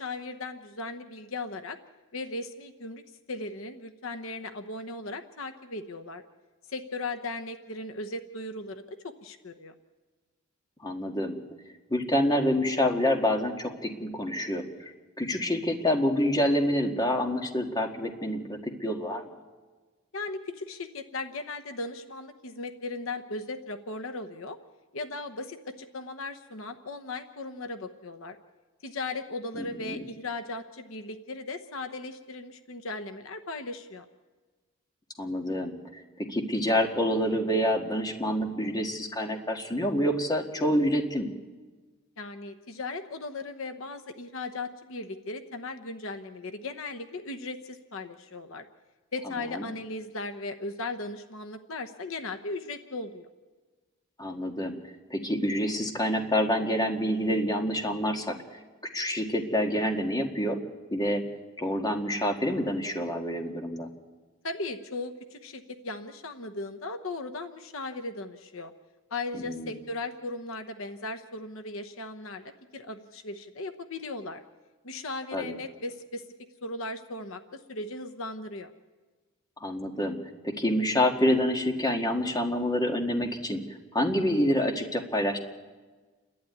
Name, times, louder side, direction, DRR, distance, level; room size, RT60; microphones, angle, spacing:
voice 1, 0.0-1.8 2.1-3.0 3.3-6.2 6.7-9.7 20.1-24.6 24.9-28.4 28.8-34.0 42.2-48.7 49.1-53.3 64.4-68.7 69.1-74.4 74.8-76.3 76.6-78.7, left 2 dB, 65° left, 7 dB, 1.0 m, -37 dB
voice 2, 10.8-11.4 11.9-14.9 15.2-19.3 29.5-30.0 35.2-41.3 49.5-49.7 54.2-58.6 58.9-60.6 60.9-61.2 61.6-63.9 69.3-69.7 75.3-75.5 79.6-83.6 83.9-85.4, equal, 20° left, 3 dB, 1.8 m, -27 dB
29.0 x 12.0 x 9.5 m, 1.3 s
head